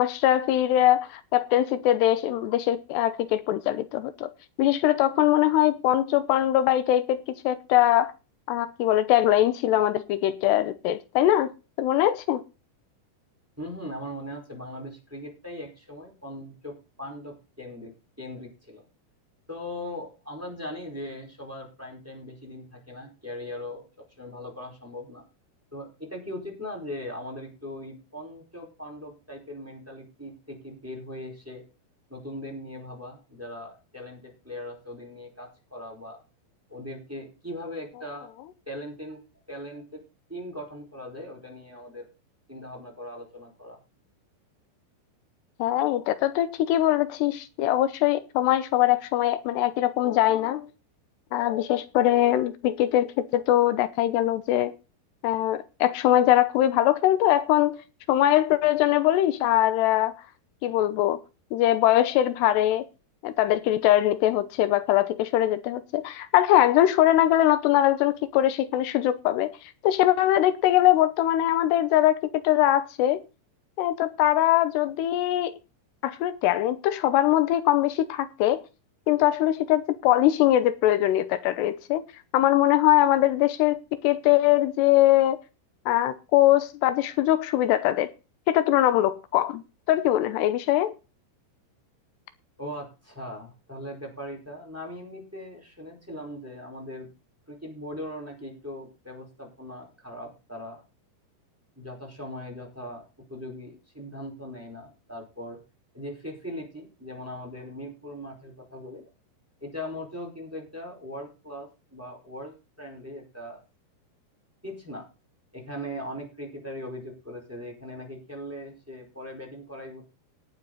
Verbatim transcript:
মাশরাফির ক্যাপ্টেন্সিতে দেশ দেশের ক্রিকেট পরিচালিত হতো। বিশেষ করে তখন মনে হয় পঞ্চ পাণ্ডব বা এই টাইপের কিছু একটা আহ, কি বলে ট্যাগলাইন ছিল আমাদের ক্রিকেটারদের, তাই না? তোর মনে আছে? হম হম আমার মনে আছে বাংলাদেশ ক্রিকেটটাই একসময় পঞ্চ পাণ্ডব কেন্দ্রিক কেন্দ্রিক ছিল। তো আমরা জানি যে সবার প্রাইম টাইম বেশি দিন থাকে না, ক্যারিয়ারও সবসময় ভালো করা সম্ভব না। তো এটা কি উচিত না যে আমাদের একটু ওই পঞ্চ পাণ্ডব টাইপের মেন্টালিটি থেকে বের হয়ে এসে নতুনদের নিয়ে ভাবা, যারা ট্যালেন্টেড প্লেয়ার আছে ওদের নিয়ে কাজ করা, বা ওদেরকে কিভাবে একটা হ্যাঁ, ট্যালেন্টেড ট্যালেন্টেড টিম গঠন করা যায় ওটা নিয়ে আমাদের চিন্তা ভাবনা করা, আলোচনা করা। হ্যাঁ, এটা তো তুই ঠিকই বলেছিস যে অবশ্যই সময় সবার এক সময় মানে একই রকম যায় না। আহ, বিশেষ করে ক্রিকেটের ক্ষেত্রে তো দেখাই গেল যে আহ, এক সময় যারা খুবই ভালো খেলতো এখন সময়ের প্রয়োজনে বলিস আর আহ, কি বলবো যে বয়সের ভারে তাদেরকে রিটায়ার নিতে হচ্ছে বা খেলা থেকে সরে যেতে হচ্ছে। আর হ্যাঁ, একজন সরে না গেলে নতুন আর একজন কি করে সেখানে সুযোগ পাবে? তো সেভাবে দেখতে গেলে বর্তমানে আমাদের যারা ক্রিকেটাররা আছে, হ্যাঁ, তো তারা যদি আসলে ট্যালেন্ট তো সবার মধ্যেই কম বেশি থাকে, কিন্তু আসলে সেটার যে পলিশিং এর যে প্রয়োজনীয়তাটা রয়েছে, আমার মনে হয় আমাদের দেশের ক্রিকেটের যে কোচ বা যে সুযোগ সুবিধা তাদের, সেটা তুলনামূলক কম। তোর কি মনে হয় এই বিষয়ে? ও আচ্ছা, তাহলে ব্যাপার এটা না। আমি এমনিতে শুনেছিলাম যে আমাদের ক্রিকেট বোর্ডেরও নাকি একটু ব্যবস্থাপনা খারাপ, তারা যথাসময়ে যথা উপযোগী সিদ্ধান্ত নেয় না। তারপর যে ফেসিলিটি, যেমন আমাদের মিরপুর মাঠের কথা বলে, এটা মোটেও কিন্তু একটা ওয়ার্ল্ড ক্লাস বা ওয়ার্ল্ড ফ্রেন্ডলি একটা পিচ না। এখানে অনেক ক্রিকেটারই অভিযোগ করেছে যে এখানে নাকি খেললে সে পরে ব্যাটিং করাই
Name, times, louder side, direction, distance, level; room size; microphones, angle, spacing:
voice 1, 0.0-4.3 4.6-8.1 8.5-11.5 11.8-12.4 45.6-50.7 51.3-54.7 55.2-57.8 58.1-60.1 60.6-61.2 61.5-62.9 63.2-69.5 69.8-73.2 73.8-75.5 76.0-78.6 79.1-82.0 82.3-85.4 85.9-88.1 88.5-89.6 89.9-90.9, left 13 dB, 85° left, 2.9 m, -22 dB
voice 2, 13.6-17.9 18.2-18.8 19.5-23.9 24.2-25.2 25.7-31.6 32.1-36.2 36.7-38.3 38.7-39.2 39.5-40.0 40.3-42.1 42.5-43.8 92.6-97.1 97.5-100.8 101.8-103.0 103.3-105.6 105.9-109.0 109.6-113.6 114.6-115.1 115.5-120.0, left 1 dB, 5° right, 4.1 m, -39 dB
18.0 x 7.3 x 4.0 m
omnidirectional pair, 4.8 m